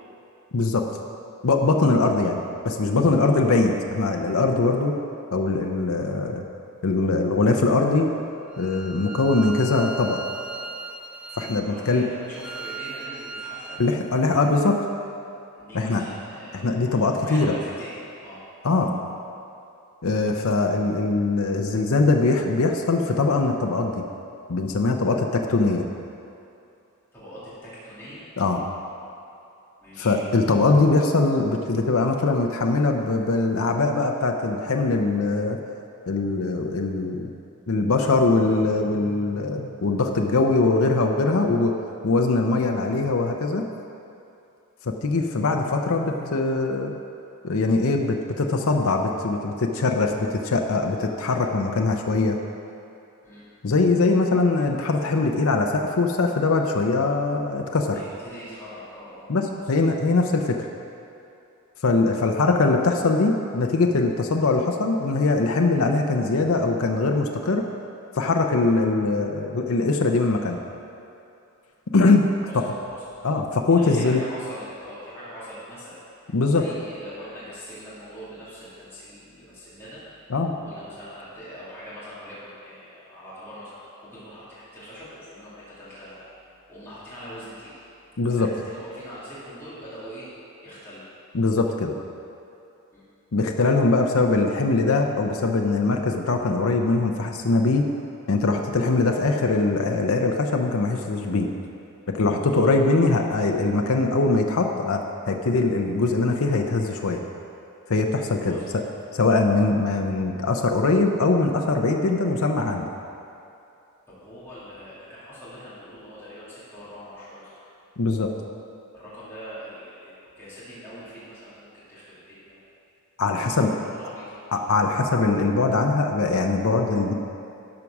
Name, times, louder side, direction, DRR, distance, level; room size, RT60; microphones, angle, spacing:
voice 1, 0.5-0.8 1.4-5.0 5.3-6.4 6.8-8.1 8.6-10.3 11.4-12.1 13.8-14.8 15.7-16.0 16.5-17.6 18.6-18.9 20.0-24.0 24.5-25.9 28.4-28.6 30.0-35.6 36.1-37.3 37.7-41.7 42.0-43.7 44.9-47.0 47.4-52.4 53.6-58.0 59.3-60.7 61.8-67.6 68.1-70.6 71.9-72.6 73.2-74.3 76.3-76.6 80.3-80.6 88.2-88.5 91.3-91.9 93.3-97.9 98.3-101.5 102.1-105.0 105.3-107.2 107.9-108.6 109.1-112.9 118.0-118.3 123.2-123.7 124.5-127.1, left 3 dB, 70° left, 2 dB, 0.6 m, -22 dB
Bowed string instrument, 8.5-13.9, right 3 dB, 5° right, 0.3 m, -38 dB
voice 2, 11.6-13.8 15.6-18.4 27.1-28.2 29.8-30.2 53.2-53.4 57.9-59.7 72.4-72.6 72.9-73.0 73.7-80.0 80.6-86.3 86.7-87.8 88.2-90.3 90.6-91.1 92.9-93.1 102.4-102.7 108.5-108.6 114.1-117.7 118.9-122.7 123.3-124.8, equal, 10° left, -12 dB, 2.6 m, -42 dB
12.5 x 4.8 x 6.1 m, 2.7 s
head